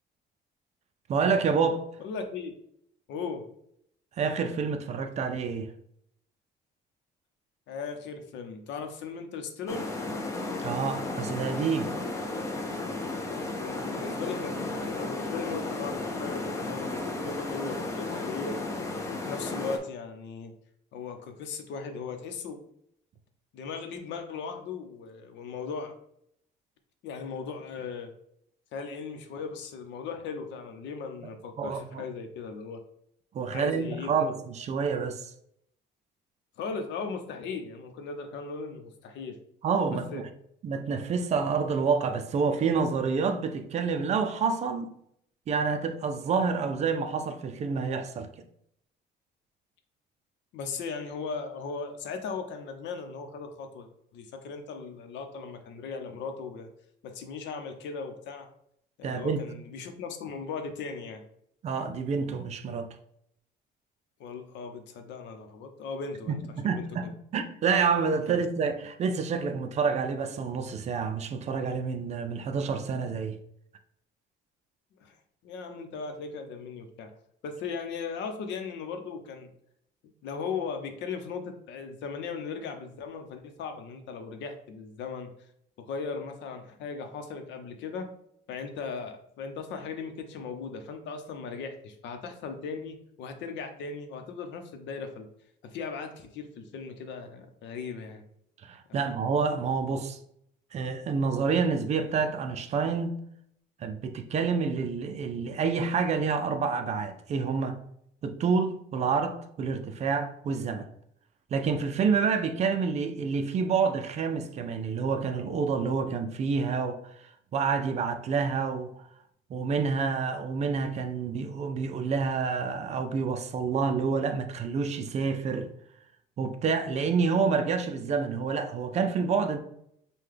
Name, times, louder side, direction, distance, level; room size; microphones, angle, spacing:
voice 1, 1.1-1.9 4.2-5.7 10.6-11.9 31.6-32.0 33.3-35.3 39.6-40.3 40.6-44.9 45.5-48.3 59.0-59.4 61.6-62.9 66.3-73.4 98.6-100.2 100.7-103.2 103.8-107.8 108.2-110.9 111.5-117.1 117.5-119.0 119.5-125.7 126.4-129.6, right 5 dB, 40° right, 0.4 m, -28 dB
voice 2, 2.0-2.5 3.1-3.5 7.7-9.9 13.6-18.6 19.2-20.5 20.9-22.6 23.5-25.9 27.0-28.1 28.7-32.8 33.5-34.3 36.6-39.4 39.9-40.2 50.5-53.9 54.1-56.7 57.0-58.5 59.0-61.2 64.2-66.9 68.3-68.4 75.0-75.2 75.4-77.1 77.4-79.5 80.2-85.3 85.8-88.1 88.5-95.3 95.6-98.2 98.9-99.1, left 5 dB, 80° left, 0.7 m, -38 dB
rushing rapids, 9.7-19.8, left 2 dB, 15° left, 0.5 m, -34 dB
5.6 x 2.2 x 3.3 m
cardioid pair, 170°, 18 cm